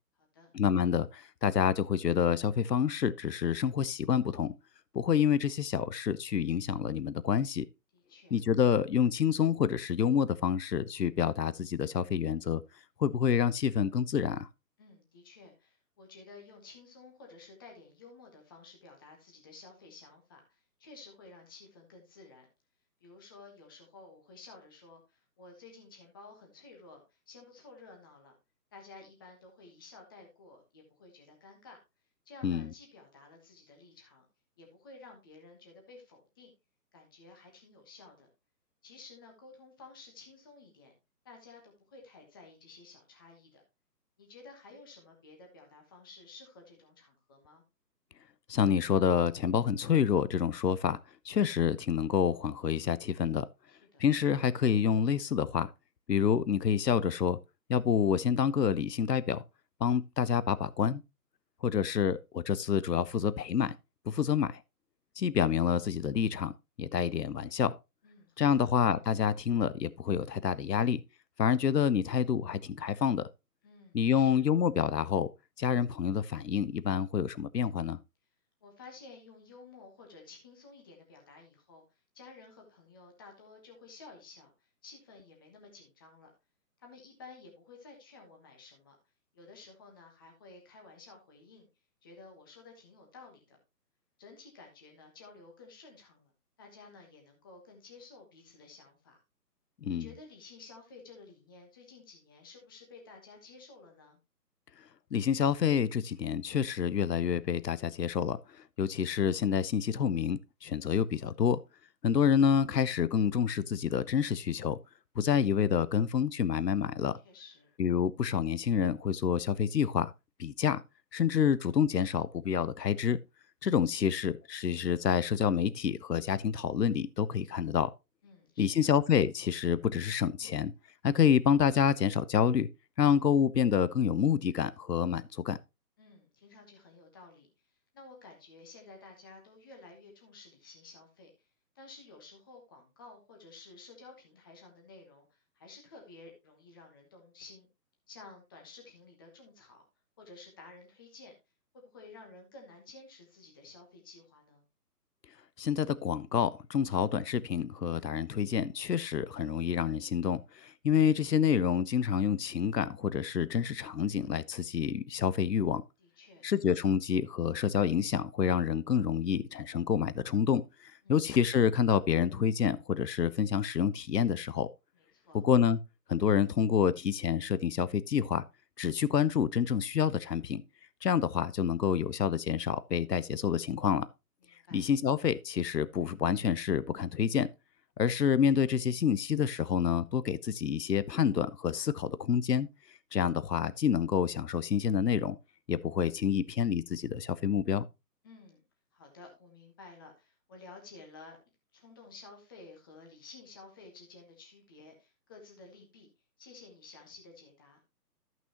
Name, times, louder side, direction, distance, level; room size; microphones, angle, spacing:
voice 1, 0.5-4.5 4.9-7.7 8.3-12.6 13.0-14.5 32.4-32.7 48.5-51.0 51.3-53.5 54.0-55.7 56.1-57.4 57.7-59.4 59.8-61.0 61.6-63.7 64.1-64.6 65.2-66.5 66.8-67.7 68.4-71.0 71.4-73.3 73.9-75.3 75.6-78.0 99.8-100.1 105.1-108.4 108.8-111.6 112.0-114.8 115.2-117.2 117.8-120.1 120.4-120.8 121.1-123.2 123.6-127.9 128.6-130.7 131.0-132.7 133.0-135.6 155.6-165.8 166.4-170.6 171.1-174.7 175.3-175.8 176.1-178.4 178.8-180.6 181.0-184.1 184.7-187.5 188.0-192.7 193.1-195.4 195.7-197.9, left 8 dB, 75° left, 0.8 m, -28 dB
voice 2, 7.9-8.4 14.8-22.5 23.0-28.3 28.7-31.8 32.2-34.2 34.6-36.5 36.9-38.3 38.8-40.9 41.2-43.6 44.2-47.6 53.7-54.0 68.0-68.7 73.6-74.5 78.6-86.3 86.8-88.9 89.3-91.7 92.0-93.6 94.2-96.3 96.6-99.2 99.9-104.2 117.2-117.7 128.2-128.8 136.0-137.5 137.9-141.5 141.7-147.7 148.1-149.8 150.2-151.3 151.7-154.6 166.0-166.4 171.0-171.3 174.9-175.4 184.4-184.9 198.2-198.6 198.9-201.4 201.7-206.1 206.4-207.8, left 4 dB, 15° left, 1.2 m, -53 dB
14.0 x 6.1 x 2.9 m
figure-of-eight pair, 165°, 49 cm